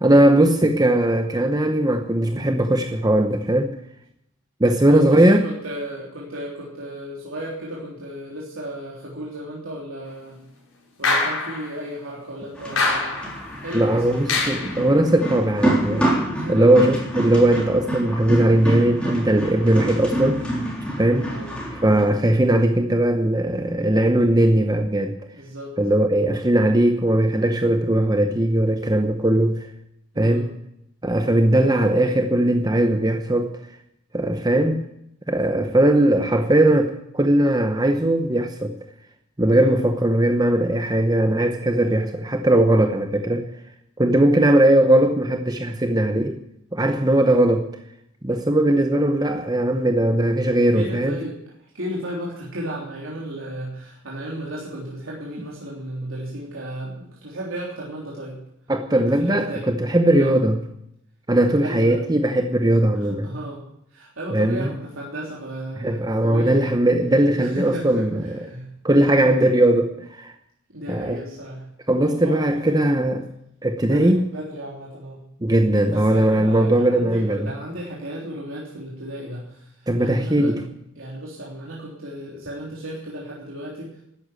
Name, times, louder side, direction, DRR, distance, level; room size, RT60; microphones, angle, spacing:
voice 1, 0.0-3.7 4.6-5.4 13.7-16.1 16.5-20.5 21.0-21.3 21.8-25.1 25.8-29.7 30.2-30.5 31.0-33.5 34.1-34.8 35.3-38.7 39.4-43.5 44.0-46.4 46.7-47.7 48.2-51.2 58.7-60.6 61.3-63.3 64.3-64.7 65.8-68.5 68.8-70.3 70.9-71.2 71.9-73.2 73.6-74.2 75.4-77.5 79.9-80.6, right 1 dB, 20° right, 5 dB, 0.9 m, -19 dB
voice 2, 4.6-10.4 11.0-13.2 13.6-14.7 16.3-16.8 21.3-21.6 25.3-25.7 30.1-30.5 39.6-39.8 41.8-42.0 47.1-47.3 50.5-51.4 51.6-58.4 58.9-59.7 60.2-60.4 61.6-62.0 63.0-63.6 63.9-66.8 67.4-68.7 69.2-69.5 70.7-71.6 72.0-72.8 73.9-75.2 75.9-84.0, right 1 dB, 75° right, -4 dB, 3.5 m, -34 dB
sound 1, 11.0-11.7 12.8-13.4 14.3-14.8, left 3 dB, 75° left, 5.4 m, -23 dB
sound 2, 12.5-22.0, right 1 dB, 5° left, 3.6 m, -27 dB
13.0 x 10.0 x 9.1 m, 0.77 s
head